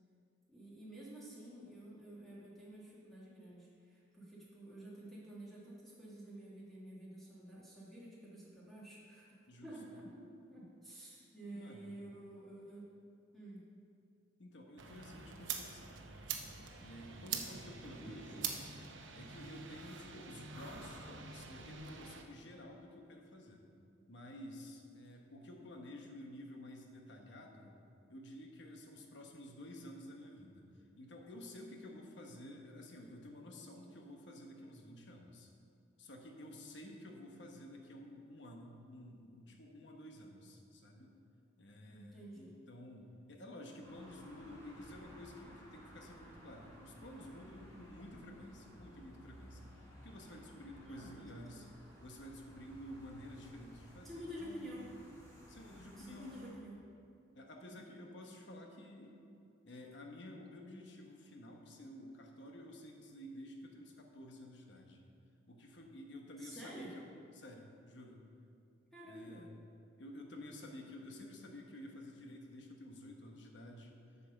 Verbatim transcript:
E, e mesmo assim, eu, eu, eu tenho uma dificuldade grande. Porque, tipo, eu já tentei planejar tantas coisas na minha vida e a minha vida só, dá, só vira de cabeça pra baixo. Justo. E aí eu... eu, eu hum. Então, eu tenho essa discussão. É, quando eu planejo, é que eu tenho os próximos, eu tenho uma noção geral do que eu quero fazer. Mas é, o que eu planejo no nível mais detalhado, eu diria que são os próximos dois anos da minha vida. Então, eu sei o que, que eu vou fazer, assim, eu tenho uma noção do que eu vou fazer daqui a uns vinte anos. Só que eu sei o que eu vou fazer daqui a um, um ano, um, tipo, um a dois anos, sabe? É, Entendi. Então, é lógico que planos mudam, isso é uma coisa que tem que ficar sempre muito claro. Os planos mudam com muita frequência, muita, muita frequência. Porque você vai descobrindo coisas melhores, você vai descobrindo maneiras diferentes de fazer. Você muda de opinião. Você muda de opinião. Você muda de opinião. Apesar que eu posso te falar que É, a minha, o meu objetivo final de ser o cartório, eu sei dizer desde que eu tenho uns catorze anos de idade. O que foi, eu também eu sabia que eu, sério, juro. É, eu, eu também eu sabia que eu, eu sempre sabia que eu ia fazer direito desde que eu tenho uns oito anos de idade.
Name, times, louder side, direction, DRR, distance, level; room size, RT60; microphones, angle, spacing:
voice 1, 0.5-9.3 9.6-12.9 13.3-13.6 18.0-18.4 41.9-42.5 50.8-51.2 51.5-51.6 54.0-54.9 55.9-56.8 57.6-57.8 58.4-58.6 66.4-66.9 68.9-69.5, right 1 dB, ahead, -7 dB, 1.5 m, -50 dB
voice 2, 11.5-12.0 14.4-16.0 16.8-18.6 19.1-23.6 24.1-27.7 28.1-35.5 36.0-41.1 41.6-51.7 52.0-54.7 55.5-56.3 57.3-59.1 59.6-65.0 65.5-68.2 69.0-69.5 70.0-74.0, left 1 dB, 65° left, 2 dB, 1.1 m, -52 dB
sound 1, 14.8-22.2, right 6 dB, 70° right, 0.8 m, -45 dB
sound 2, 43.8-56.5, equal, 15° left, 2.2 m, -57 dB
8.4 x 5.6 x 6.5 m, 2.5 s
head